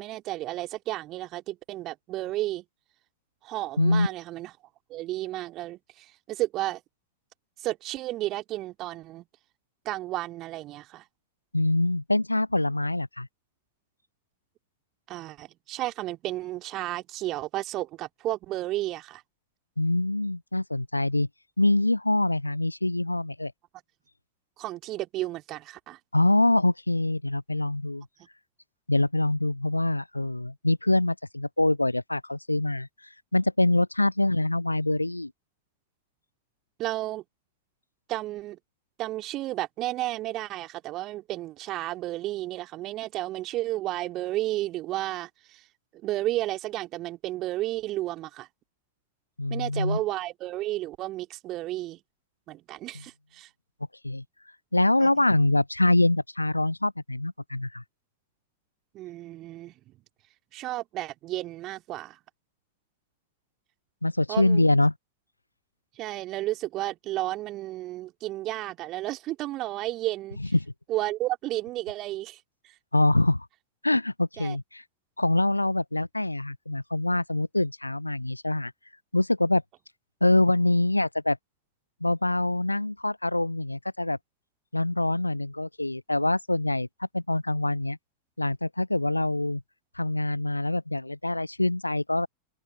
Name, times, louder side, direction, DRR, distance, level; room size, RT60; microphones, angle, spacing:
voice 1, 0.0-2.6 3.4-4.5 4.9-6.8 7.6-9.2 9.8-11.0 15.1-19.2 24.6-26.0 36.8-37.2 38.1-38.6 39.0-45.6 45.9-48.5 49.5-52.0 52.5-53.5 55.0-55.1 58.9-60.0 60.5-62.2 64.3-64.7 66.0-70.5 70.9-72.7 74.4-74.6, right 16 dB, 35° right, 3.1 m, -32 dB
voice 2, 3.8-4.1 11.5-13.3 19.8-21.3 21.6-23.5 26.1-28.1 28.9-32.9 33.3-35.3 49.4-50.0 52.9-53.0 54.0-54.2 54.7-57.8 64.0-64.9 70.5-70.7 72.9-73.5 73.8-74.8 75.2-78.7 79.1-79.6 80.2-81.4 82.0-84.2 84.7-88.0 88.4-89.6 90.0-92.3, left 2 dB, 85° left, 0.5 m, -24 dB
open air
figure-of-eight pair, 90°, 0 cm